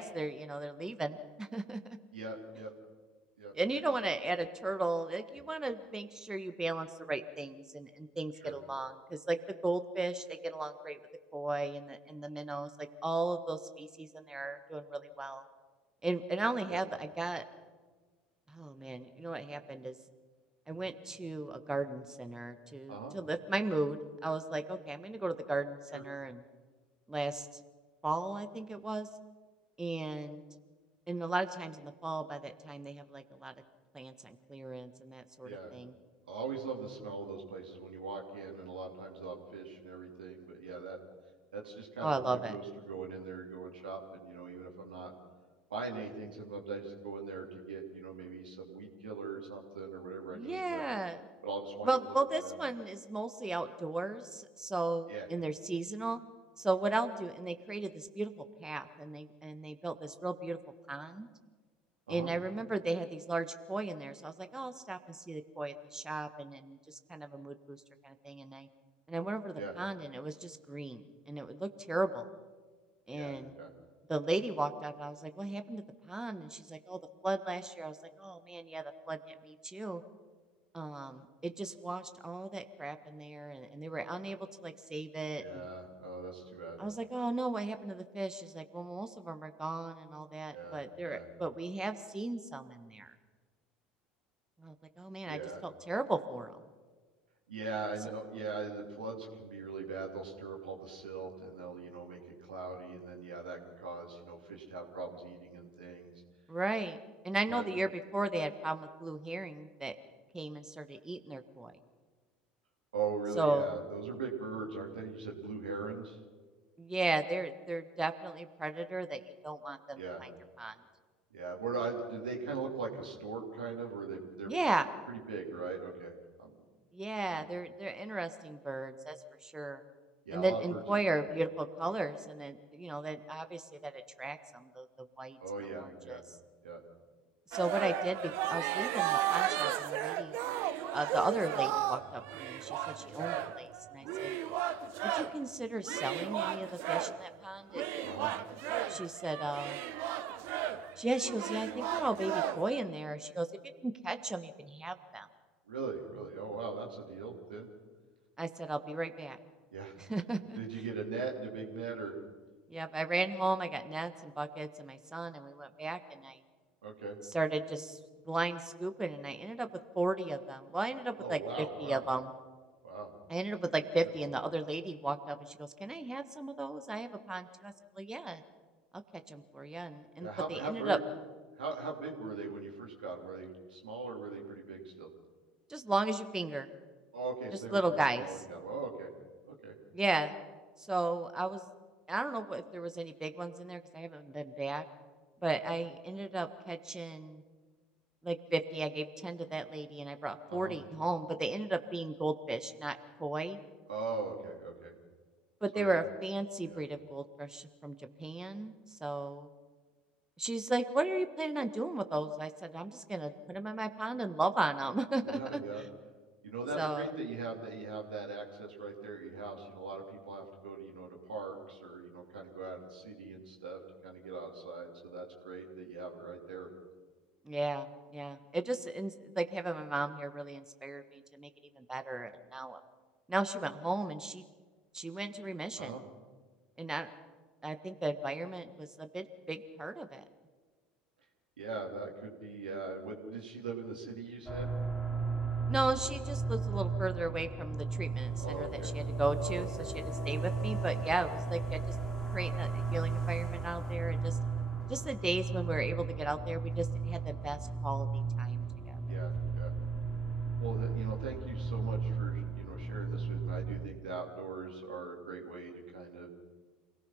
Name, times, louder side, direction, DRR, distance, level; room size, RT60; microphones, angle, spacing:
voice 1, 0.0-1.8 3.5-11.0 11.3-15.4 16.0-17.4 18.5-19.9 20.7-26.4 27.1-27.5 28.0-29.1 29.8-30.4 31.1-33.5 33.9-35.9 42.0-42.6 50.3-51.2 51.8-56.2 56.6-58.3 58.6-60.6 60.9-61.3 62.1-67.8 68.0-68.7 69.1-72.2 73.1-73.5 74.1-79.2 79.4-80.0 80.7-85.7 86.8-93.1 94.6-96.6 106.5-107.0 107.2-109.9 110.3-111.8 113.3-113.7 116.8-120.3 120.6-120.7 124.5-124.9 126.9-129.1 129.4-129.8 130.3-135.4 135.8-136.2 137.5-140.3 140.9-144.4 145.0-148.0 148.9-149.8 151.0-153.5 153.8-155.3 158.4-159.4 160.1-160.6 162.7-166.4 167.3-168.0 168.3-169.7 169.9-172.3 173.3-178.4 178.9-179.0 179.3-181.0 185.7-186.7 187.7-188.3 189.9-190.3 190.8-191.6 192.1-194.8 195.4-197.4 198.2-203.6 205.6-209.5 210.4-215.6 216.8-217.1 227.4-231.5 231.8-232.8 233.3-234.4 234.9-235.9 236.8-237.1 237.6-240.2 245.7-249.9 250.2-251.9 252.3-254.4 254.9-259.0, right 2 dB, 10° right, 8 dB, 1.6 m, -36 dB
voice 2, 2.1-2.7 3.4-3.8 8.4-8.6 16.7-16.8 22.9-23.1 25.9-26.0 35.4-35.7 36.3-41.0 41.5-45.1 45.7-50.8 51.4-52.0 52.4-52.6 55.1-55.2 62.1-62.3 69.6-69.7 73.1-73.7 85.4-86.8 90.5-91.3 95.3-95.6 97.5-106.1 107.5-107.6 112.9-116.2 120.0-120.2 121.3-124.5 125.1-126.5 127.3-127.5 130.2-131.3 135.4-136.2 136.6-136.8 148.0-148.3 155.7-157.7 159.7-159.9 160.5-162.2 166.8-167.2 171.2-172.0 172.8-173.1 174.2-174.3 180.2-181.0 181.6-185.1 187.1-187.8 188.2-189.1 189.4-189.7 200.5-200.7 203.9-204.9 205.7-206.0 206.6-206.8 215.2-215.8 216.4-226.7 235.8-236.0 241.6-244.7 248.3-248.9 249.4-249.8 259.1-259.7 260.6-266.3, right 4 dB, 85° right, 2 dB, 3.3 m, -41 dB
sound 1, 137.5-145.4 145.8-147.2 147.7-152.8, right 12 dB, 60° right, 1.0 m, -35 dB
sound 2, 244.5-263.9, right 5 dB, 5° left, 3.5 m, -35 dB
27.5 x 18.0 x 5.8 m, 1.4 s
hypercardioid pair, 70°, 5 cm